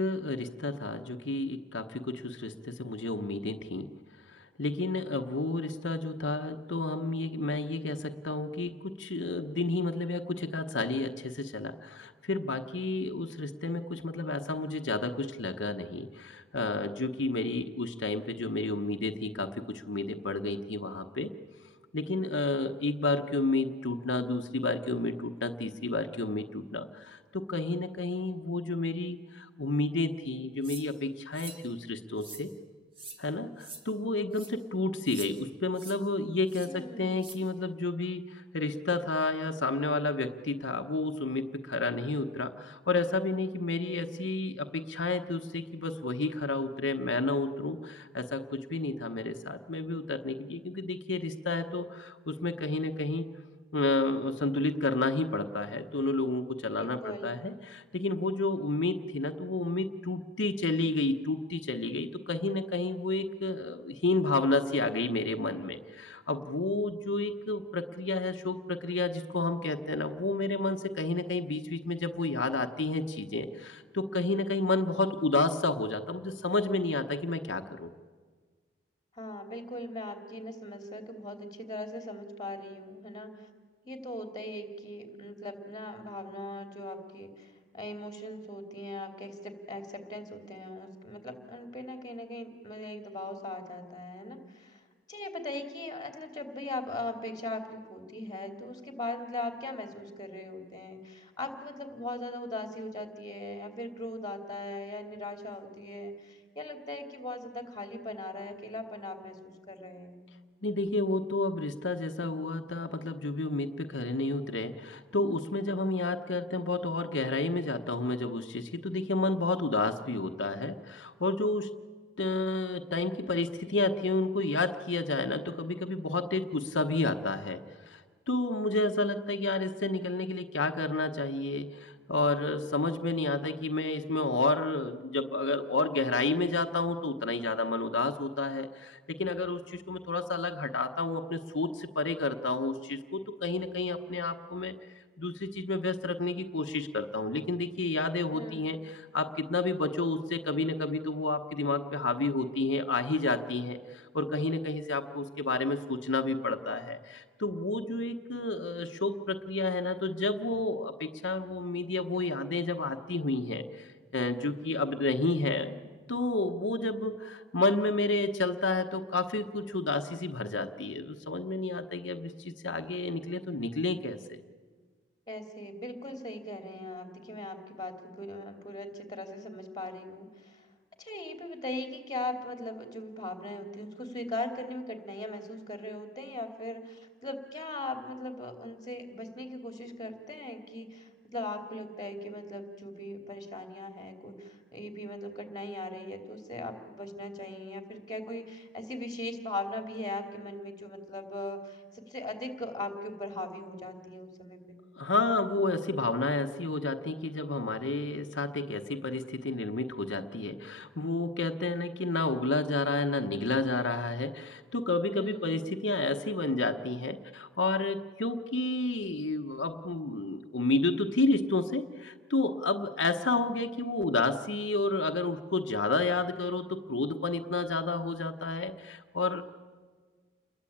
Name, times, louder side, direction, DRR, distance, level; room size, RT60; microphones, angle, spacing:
voice 1, 0.0-3.9 4.3-21.3 21.9-32.5 33.2-53.3 53.7-77.9 110.6-121.7 122.2-127.6 127.9-128.0 128.3-144.7 145.2-165.8 166.1-174.4 205.0-229.4, left 3 dB, 90° left, 5 dB, 1.1 m, -31 dB
sound 1, 30.6-30.9 31.3-31.6 32.2-32.4 32.9-33.2 33.6-33.8 34.3-34.5 35.1-35.3 35.7-36.0 36.5-36.7 37.2-37.4, right 3 dB, 30° right, 3.2 m, -44 dB
voice 2, 36.6-37.2 56.8-57.4 79.1-83.5 83.8-94.8 95.1-110.2 148.3-148.7 175.3-180.7 181.0-204.8 215.1-215.7, left 1 dB, 20° left, 6 dB, 2.9 m, -39 dB
29.0 x 21.5 x 8.7 m, 1.5 s
head